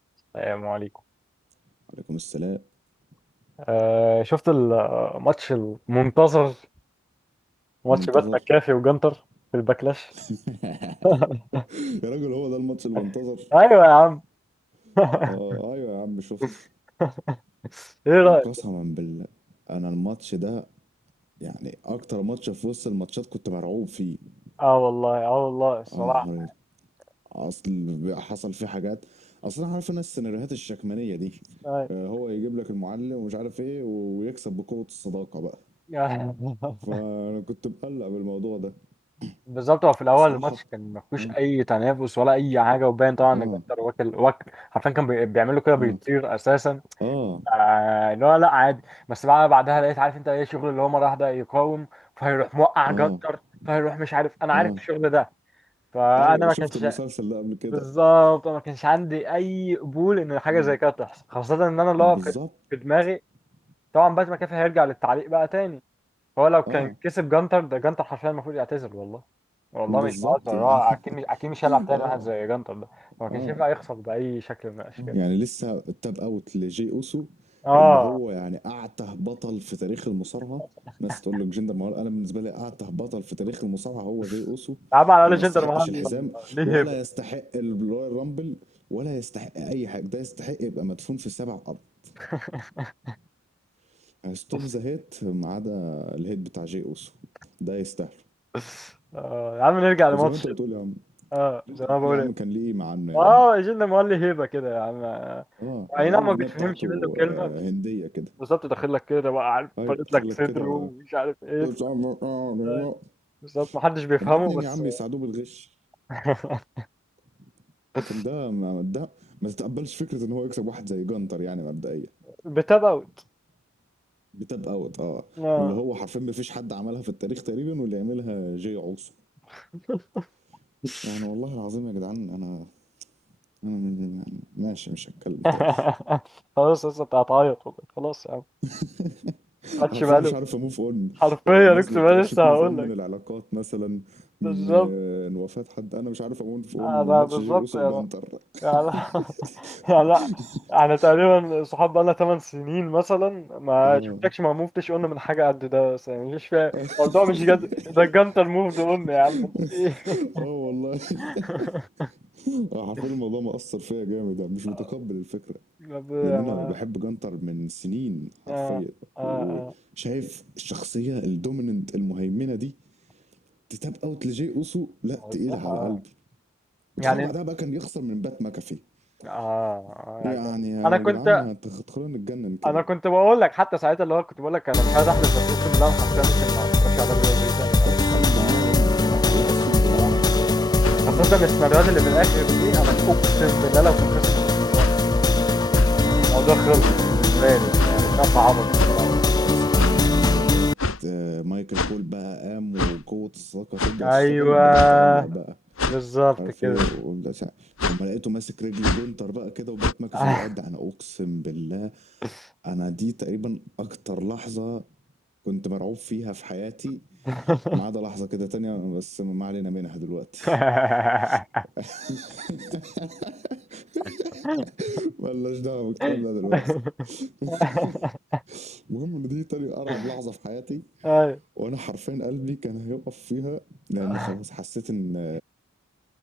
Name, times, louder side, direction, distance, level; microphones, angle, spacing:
voice 1, 0.3-0.9 3.7-6.5 7.8-9.2 9.5-10.1 11.0-11.6 13.5-14.2 15.0-15.3 16.4-16.5 17.0-17.4 18.1-18.4 24.6-26.2 31.6-31.9 35.9-36.7 39.5-43.5 43.8-46.8 47.5-51.9 52.2-53.3 53.7-55.3 55.9-56.5 56.8-56.9 57.7-62.2 62.8-63.2 63.9-65.8 66.4-66.9 67.2-69.2 69.7-72.9 73.2-73.8 74.1-74.9 77.7-78.2 84.9-86.1 86.6-86.8 92.2-92.9 98.5-98.9 99.1-100.3 101.3-102.3 103.1-105.4 105.9-107.5 108.5-109.7 110.1-110.9 111.1-111.7 112.7-112.8 113.5-115.0 116.1-116.6 117.9-118.1 122.5-123.0 125.4-125.7 129.5-129.6 129.9-130.2 130.8-131.1 135.4-136.2 136.6-137.6 138.0-138.4 139.8-140.3 141.2-142.9 144.4-144.9 146.8-148.0 148.6-149.1 149.9-150.3 150.7-154.0 154.4-157.6 158.0-159.4 159.7-160.4 161.2-161.6 165.9-166.7 168.5-168.8 169.2-169.7 175.7-175.9 177.0-177.3 179.2-180.3 180.8-181.4 182.6-187.9 188.4-188.5 189.1-189.2 189.9-190.1 191.2-194.9 196.3-199.4 204.0-205.3 205.9-206.8 210.1-210.5 217.3-217.8 220.4-221.6 224.4-224.6 226.0-226.2 226.5-226.8 227.5-227.9 229.9-230.0 231.0-231.4 234.1-234.3, equal, ahead, 2.6 m, -21 dB
voice 2, 1.9-2.6 7.9-8.4 10.1-11.0 11.7-13.5 14.9-15.0 15.3-16.6 18.2-19.3 19.7-20.7 21.4-24.3 25.9-26.5 27.3-31.4 31.9-35.6 36.8-38.8 39.2-39.3 40.2-40.6 41.2-41.4 43.3-43.6 45.8-46.0 47.0-47.5 52.9-53.2 54.5-54.8 56.2-57.9 60.5-60.7 62.0-62.5 66.7-66.9 69.9-71.0 71.6-72.3 73.3-73.6 75.0-77.3 77.7-80.6 81.0-84.8 85.3-88.6 88.9-91.8 92.0-92.1 94.0-97.1 97.6-98.2 100.1-101.0 101.7-103.4 105.6-108.3 109.8-110.9 111.6-113.0 113.6-113.8 114.2-115.7 118.1-119.1 119.4-122.1 124.3-129.1 131.0-132.7 133.6-135.8 138.6-139.4 139.6-149.8 150.1-150.6 151.0-151.1 153.8-154.3 156.7-158.1 158.7-161.8 162.1-165.6 166.2-168.9 169.2-172.7 173.7-176.1 177.0-178.8 179.2-179.3 180.2-182.8 184.9-185.1 187.9-188.9 189.3-190.3 191.0-191.3 196.0-196.3 196.7-198.2 199.4-200.7 201.0-205.5 206.4-212.3 212.6-214.8 215.5-217.0 217.3-220.6 221.2-221.4 221.8-226.7 227.0-228.0 228.5-231.2 231.6-233.6 233.9-235.4, right 1 dB, 30° right, 3.9 m, -30 dB
sound 1, 184.7-200.7, left 2 dB, 20° left, 0.4 m, -20 dB
sound 2, 190.8-191.0 191.7-192.0 192.8-193.0 193.8-194.0 194.7-195.0 195.7-196.0 196.8-197.0 197.8-198.0 198.8-199.1 199.8-200.0 200.8-201.0 201.7-202.0 202.7-203.0 203.8-204.0 204.7-204.9 205.8-206.0 206.7-207.0 207.8-208.0 208.7-209.1 209.8-209.9, left 3 dB, 65° left, 2.9 m, -25 dB
head